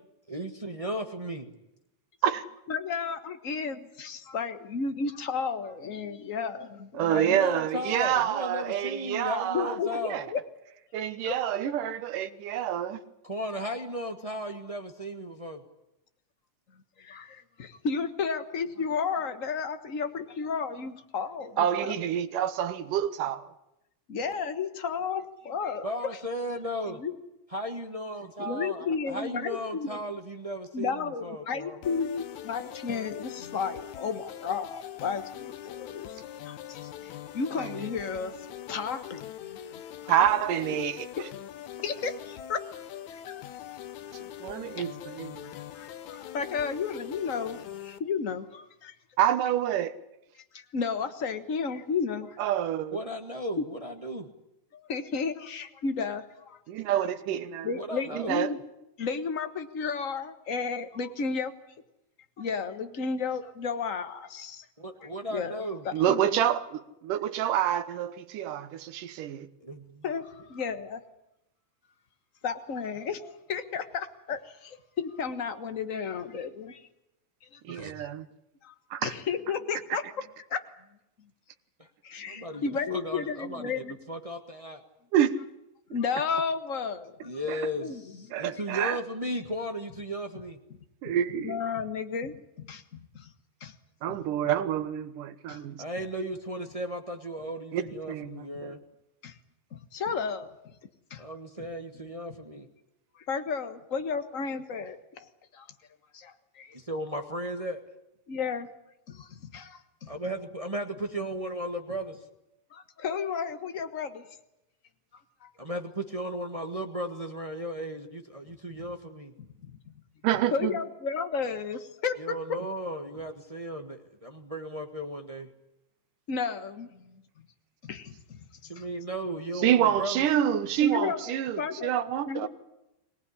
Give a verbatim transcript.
And you too young for me. Yeah, it's like you you tall and yeah. Oh uh, yeah, yeah, and yeah, and yeah. You heard it, and yeah. Corner, how you know I'm tall? You never seen me before. You know how fit you are. I see how fit you are. You tall. Oh yeah, he do. He also he look tall. Yeah, he's tall. Fuck. But I'm saying though. How you know I'm tall? How you know I'm tall if you never seen no, me before? I see my chin. It's like, oh my god, my chin. You come in here popping, popping it. Like uh, you know, you know, you know. I know what. No, I say him. You know. Uh, what I know, what I do. You know. You know what it's hitting on. What I know. Look at my picture and look in your, yeah, look in your your eyes. What what yeah. I know. Look with your look with your eyes in her P T R. That's what she said. Yeah. Stop playing. I'm not one of them, baby. Yeah. I'm about to get, the fuck, off, I'm about to get the fuck off the app. No. Yes. You too young for me, Quana. You too young for me. Nah, nigga. I'm bored. I'm rolling this boy. Trying to I ain't know you was twenty-seven. I thought you were older. You too young for me, girl. Shut up. I'm just saying you too young for me. Virgo, where your friends at? You said where my friends at? Yeah. I'm gonna have to. Put, I'm gonna have to put you on one of my little brothers. Who are who your brothers? I'm gonna have to put you on one of my little brothers that's around your age. You you too young for me. Who your brothers? You don't know. You gonna have to see them. I'm gonna bring them up here one day. No. What you mean no? You she wants you. She wants you. She don't want you.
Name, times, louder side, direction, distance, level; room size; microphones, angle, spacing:
voice 1, 0.3-1.5 7.1-10.3 13.2-15.6 25.8-27.0 27.5-31.8 52.9-54.3 57.3-57.4 57.7-58.3 64.8-65.8 69.6-70.0 77.7-77.9 81.8-81.9 82.3-83.7 84.1-84.8 87.2-90.6 95.8-98.8 101.2-102.7 106.7-107.8 110.1-112.2 115.6-119.3 122.2-125.5 128.6-130.2, equal, 25° right, 0.7 m, -35 dB
voice 2, 2.7-7.3 9.5-10.4 11.2-11.4 17.0-22.1 24.1-25.9 27.0-27.1 28.4-30.0 30.7-36.1 36.4-38.3 38.7-40.3 40.7-40.9 41.2-41.3 41.8-42.6 43.2-43.4 45.4-48.9 50.5-52.4 54.7-56.6 57.6-58.6 59.0-61.5 62.4-64.7 65.3-66.2 70.0-71.0 72.4-76.9 77.5-78.1 78.6-78.7 79.0-80.0 80.5-80.6 82.0-84.0 85.9-87.3 87.8-88.0 91.0-91.2 91.4-93.3 93.6-93.8 94.1-94.2 95.5-95.6 99.2-99.4 99.7-100.7 101.1-101.2 103.3-105.7 106.1-106.8 108.3-108.7 109.1-110.2 112.7-114.2 115.4-115.5 119.4-119.8 120.5-122.4 126.3-127.2 127.8-128.8 130.8-132.5, left 5 dB, 50° left, 0.9 m, -33 dB
voice 3, 6.9-9.8 10.1-10.2 10.9-13.0 21.6-23.5 37.6-37.7 40.1-41.1 44.4-45.5 49.2-49.9 52.4-53.0 56.7-57.7 58.1-58.5 65.9-69.5 77.6-78.3 78.9-79.1 85.1-85.4 87.5-87.6 88.3-89.0 91.0-91.6 94.0-95.8 97.7-98.8 120.2-120.7 129.6-132.5, right 10 dB, 90° right, 2.8 m, -27 dB
sound 1, 31.8-48.0, left 11 dB, 70° left, 2.3 m, -42 dB
24.0 x 19.0 x 9.9 m
omnidirectional pair, 3.6 m